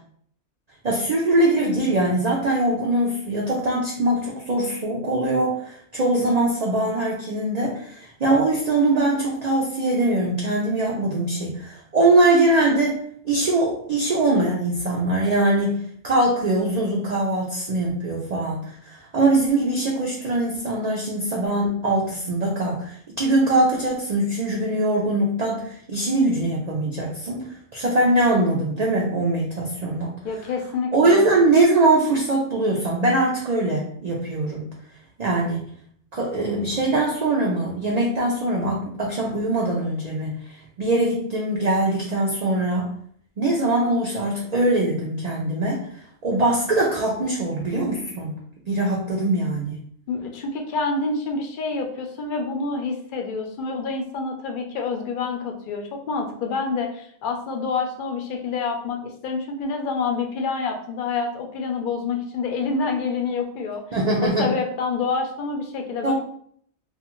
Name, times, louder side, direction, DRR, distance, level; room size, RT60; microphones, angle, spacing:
voice 1, 0.8-13.0 13.2-15.8 16.0-27.4 27.7-30.1 30.9-34.7 35.2-35.7 36.1-40.3 40.8-42.9 43.4-45.8 46.2-48.3 48.7-49.8 63.9-64.5 66.0-66.1, right 2 dB, 55° right, -3 dB, 0.4 m, -22 dB
voice 2, 30.2-31.3 50.1-63.8 64.2-66.1, left 4 dB, 60° left, 3 dB, 0.6 m, -27 dB
2.4 x 2.4 x 2.9 m, 0.63 s
omnidirectional pair, 1.2 m